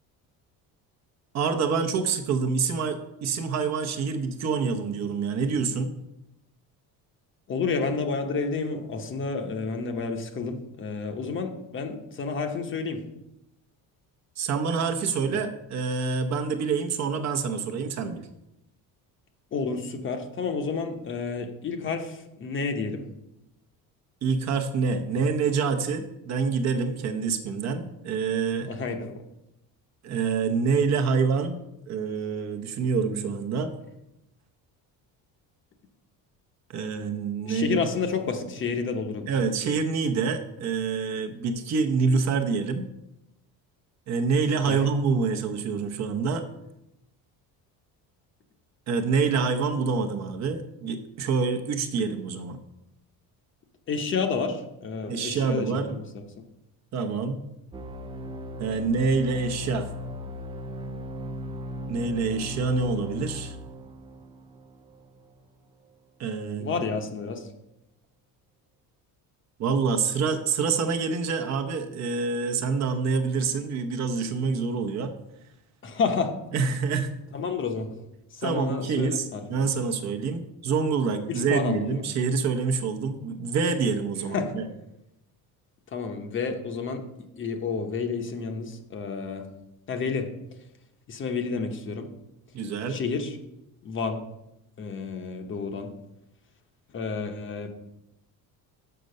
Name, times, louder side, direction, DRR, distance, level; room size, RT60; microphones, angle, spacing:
voice 1, 1.3-5.9 14.4-18.3 24.2-28.7 30.0-31.6 31.9-33.7 36.7-37.8 39.3-42.9 44.1-46.5 48.9-52.6 55.1-56.0 56.9-57.4 58.6-59.9 61.9-63.6 66.2-66.8 69.6-75.1 76.5-77.1 78.4-84.7 92.5-93.0, right 5 dB, 45° right, 5 dB, 0.9 m, -26 dB
voice 2, 7.5-13.0 15.3-15.4 19.5-23.0 28.7-29.2 37.5-39.3 44.7-44.8 53.9-56.0 66.6-67.5 75.8-76.3 77.3-77.9 78.3-79.7 81.3-82.0 84.3-84.5 85.9-87.0 87.4-89.4 89.9-90.3 91.1-92.1 92.9-93.4 93.8-94.2 94.8-95.9 96.9-97.7, left 5 dB, 35° left, 6 dB, 0.8 m, -30 dB
sound 1, 57.7-65.2, left 1 dB, 15° right, 0.4 m, -38 dB
6.8 x 5.2 x 6.5 m, 0.88 s
cardioid pair, 160°, 37 cm